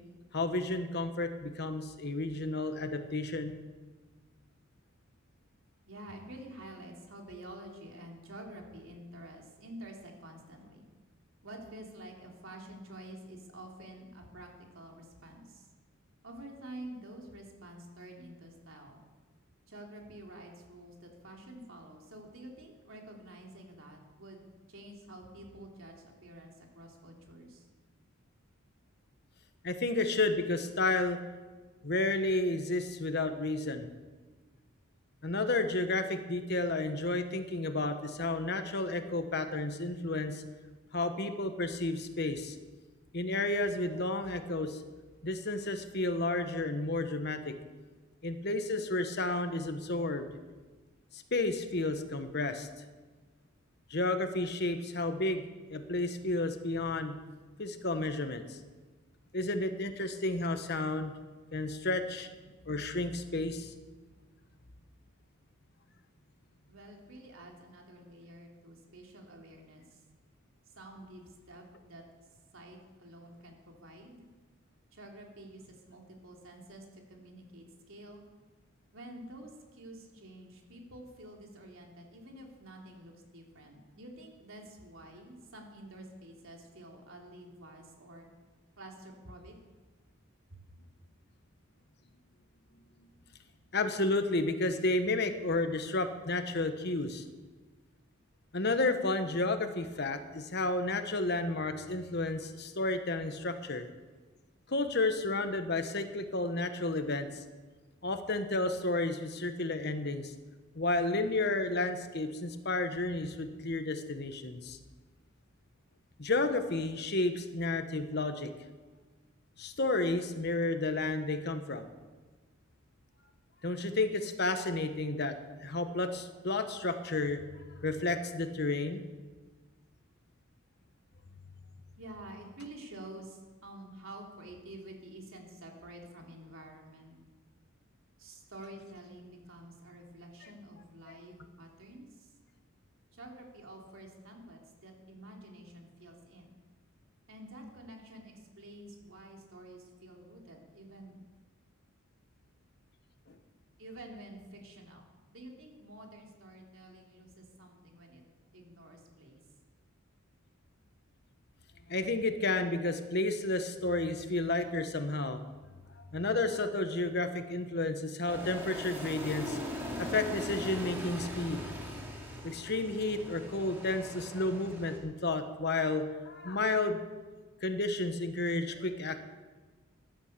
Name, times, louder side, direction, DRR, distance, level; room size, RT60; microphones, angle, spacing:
voice 1, 0.3-3.5 29.6-31.2 31.8-33.9 35.2-40.4 40.9-42.5 43.1-44.8 45.2-47.5 48.2-50.3 51.1-52.7 53.9-57.2 57.6-58.6 59.3-61.1 61.5-62.3 62.6-63.7 93.7-97.2 98.5-103.9 104.7-107.4 108.0-110.3 110.7-114.8 116.2-118.5 119.6-121.9 123.6-127.4 127.8-129.0 140.4-140.5 153.3-153.4 161.9-165.4 166.0-169.6 170.0-171.6 172.4-177.0 177.6-179.2, left 2 dB, 55° left, 8 dB, 1.2 m, -32 dB
voice 2, 5.9-10.9 11.4-14.5 14.7-15.7 16.2-19.1 19.7-27.7 66.7-70.0 70.7-72.0 72.5-74.3 74.9-78.2 78.9-88.3 88.8-89.5 90.5-90.6 132.0-137.2 138.2-142.3 143.1-146.5 147.3-151.2 153.8-155.0 155.3-158.2 158.5-159.4, right 1 dB, 75° right, 1 dB, 3.2 m, -49 dB
Aircraft, 168.3-175.0, equal, 10° right, 2.7 m, -40 dB
15.5 x 11.5 x 6.8 m, 1.3 s
head